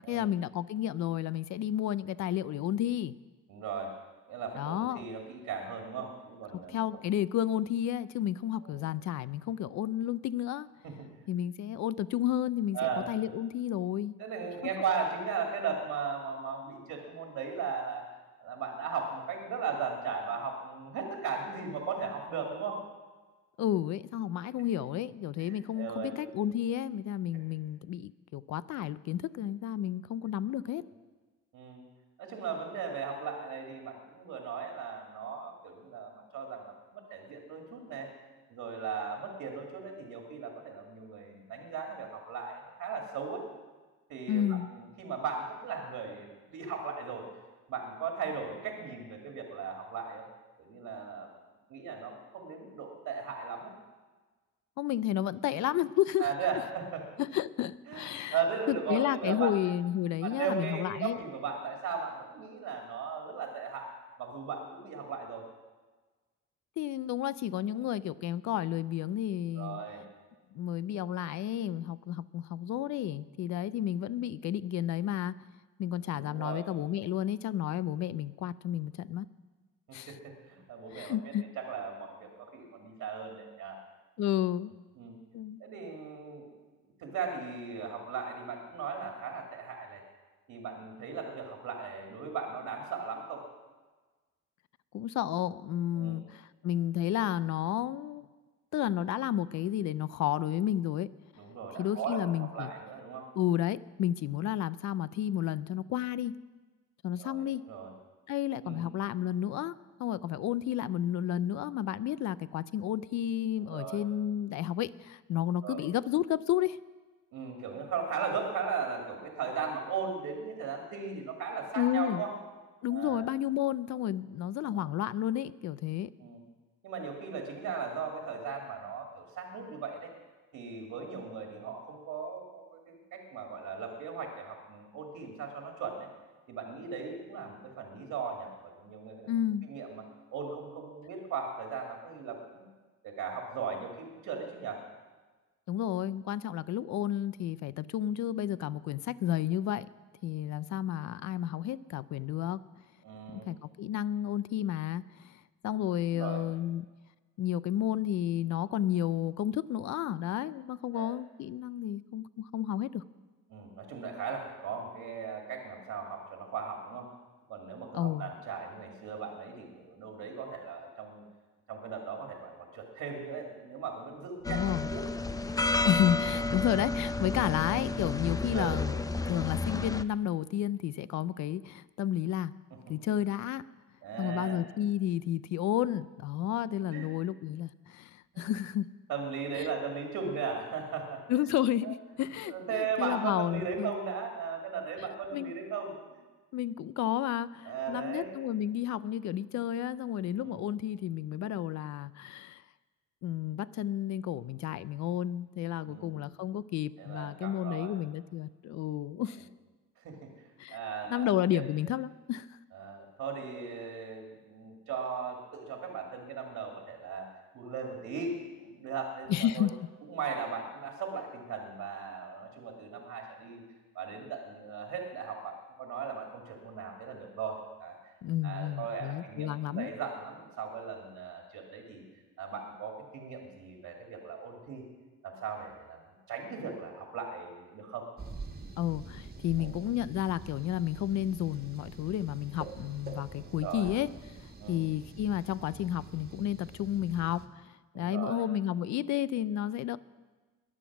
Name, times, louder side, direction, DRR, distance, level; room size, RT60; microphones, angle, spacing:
voice 1, 0.1-3.2 4.5-5.0 6.5-10.7 11.3-12.8 13.1-14.2 23.6-30.8 44.3-44.7 54.8-56.3 57.2-58.4 58.7-61.2 66.8-69.8 70.5-75.3 75.8-79.3 79.9-80.2 80.9-81.4 84.2-84.7 85.3-85.6 94.9-98.3 98.7-101.1 101.8-102.7 103.4-106.3 107.0-107.6 108.3-116.8 121.8-122.2 122.8-126.1 139.3-139.7 145.7-149.9 150.2-152.6 153.3-156.9 157.4-163.0 167.9-168.3 174.5-174.9 175.8-179.0 179.3-182.5 182.9-183.6 184.2-188.9 191.3-193.9 195.3-195.5 196.5-202.6 203.2-209.5 210.6-210.8 211.1-212.6 219.3-219.7 228.2-229.9 238.8-244.1 244.4-250.0, left 12 dB, 70° left, 18 dB, 0.5 m, -32 dB
voice 2, 3.5-3.9 4.3-6.8 8.6-8.8 10.8-11.1 12.7-13.1 14.2-18.0 18.4-22.8 25.4-26.1 27.3-27.4 31.5-31.8 32.2-38.1 38.5-43.4 44.1-47.2 47.7-50.3 50.6-51.3 51.7-53.7 56.2-57.1 57.9-59.5 60.2-63.9 64.2-65.4 67.7-67.9 69.5-70.0 76.1-76.6 79.9-83.8 85.0-85.2 85.6-86.5 87.0-90.0 90.5-93.4 96.0-96.2 101.4-103.2 107.2-107.9 108.6-108.8 113.6-114.0 115.6-115.8 117.3-122.3 122.9-123.2 124.7-124.9 126.2-126.4 126.8-130.1 130.5-136.1 136.5-139.3 139.7-140.0 140.3-142.7 143.0-144.8 153.0-153.5 156.1-156.4 160.9-161.1 163.5-167.1 167.5-171.2 171.7-175.5 176.1-176.5 177.4-177.5 178.5-178.8 184.0-184.6 186.9-187.1 188.3-188.5 189.1-191.2 191.8-191.9 192.4-196.0 197.7-198.4 200.4-200.6 205.8-206.2 207.0-208.0 210.0-210.3 210.7-211.6 212.7-217.3 217.5-219.7 220.1-223.6 223.9-228.0 228.4-232.0 232.4-234.8 235.2-236.0 236.3-238.1 239.6-239.7 243.4-243.9 244.6-244.8 247.9-248.4, right 6 dB, 85° right, 2 dB, 2.2 m, -37 dB
sound 1, 174.4-180.0, left 2 dB, 10° left, 0.5 m, -31 dB
sound 2, 238.2-247.5, right 3 dB, 30° right, 1.5 m, -46 dB
22.0 x 7.3 x 6.0 m, 1.3 s
cardioid pair, 90°, 30 cm